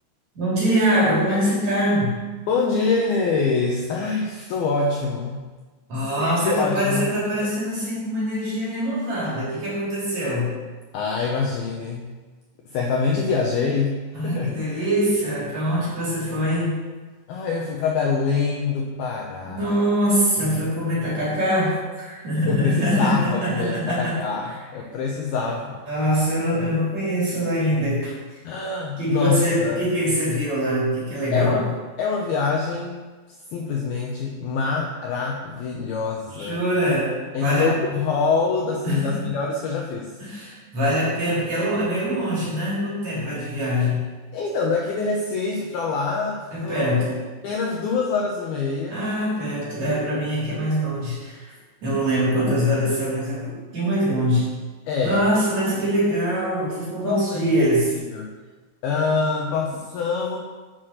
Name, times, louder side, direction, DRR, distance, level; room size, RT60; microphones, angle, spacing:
voice 1, 0.4-2.2 5.9-10.5 14.1-16.8 19.4-24.2 25.9-28.1 29.0-31.6 36.4-37.1 37.4-37.7 38.9-39.2 40.2-44.1 46.5-47.1 48.9-51.5 51.8-54.4 55.0-57.9, equal, 40° right, -6 dB, 4.0 m, -23 dB
voice 2, 2.5-5.4 6.0-7.1 7.4-7.5 10.9-12.1 12.7-14.5 17.3-19.7 22.5-25.8 28.4-29.8 31.3-33.0 33.5-36.6 37.3-40.2 44.3-46.9 47.4-49.0 52.0-52.1 54.9-55.3 57.0-57.4 57.9-58.3 58.8-60.4, left 4 dB, 85° left, -1 dB, 2.1 m, -25 dB
12.0 x 6.2 x 6.5 m, 1.3 s
omnidirectional pair, 5.8 m